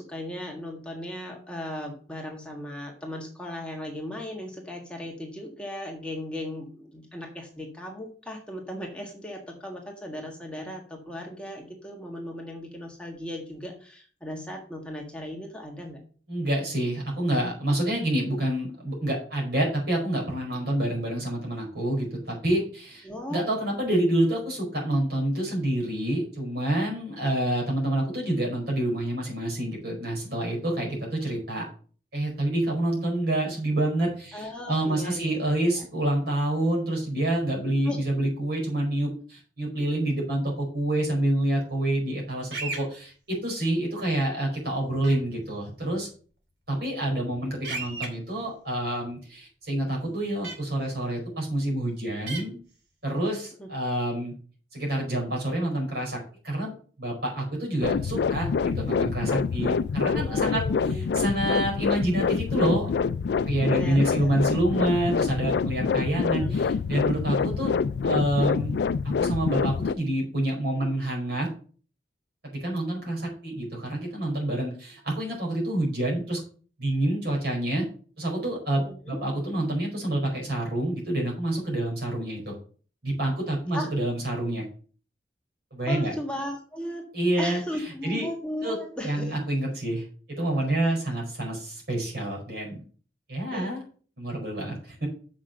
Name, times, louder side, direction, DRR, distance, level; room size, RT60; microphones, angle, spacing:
voice 1, 0.0-16.0 23.0-23.4 34.3-35.4 35.7-35.8 37.8-38.0 53.6-53.7 60.0-61.1 63.6-64.6 66.2-66.6 78.9-79.2 83.7-83.9 85.8-87.0 87.3-89.4 93.5-93.7, left 1 dB, 5° left, 0 dB, 1.7 m, -37 dB
voice 2, 16.3-31.6 32.1-46.1 46.7-52.6 53.0-54.3 54.7-60.6 61.1-62.9 63.5-67.8 68.0-71.5 72.4-76.4 76.8-77.8 78.2-82.6 83.0-84.6 85.7-86.1 87.1-87.6 88.0-88.3 88.6-88.8 89.0-92.8 93.3-93.8 94.2-95.1, right 1 dB, 65° right, -1 dB, 4.9 m, -27 dB
sound 1, 42.5-42.8 45.0-45.1 47.6-48.1 50.4-50.5 52.3-52.4, right 3 dB, 85° right, 2.8 m, -33 dB
sound 2, 57.8-69.9, left 5 dB, 65° left, 0.3 m, -26 dB
7.0 x 6.2 x 5.8 m, 0.41 s
head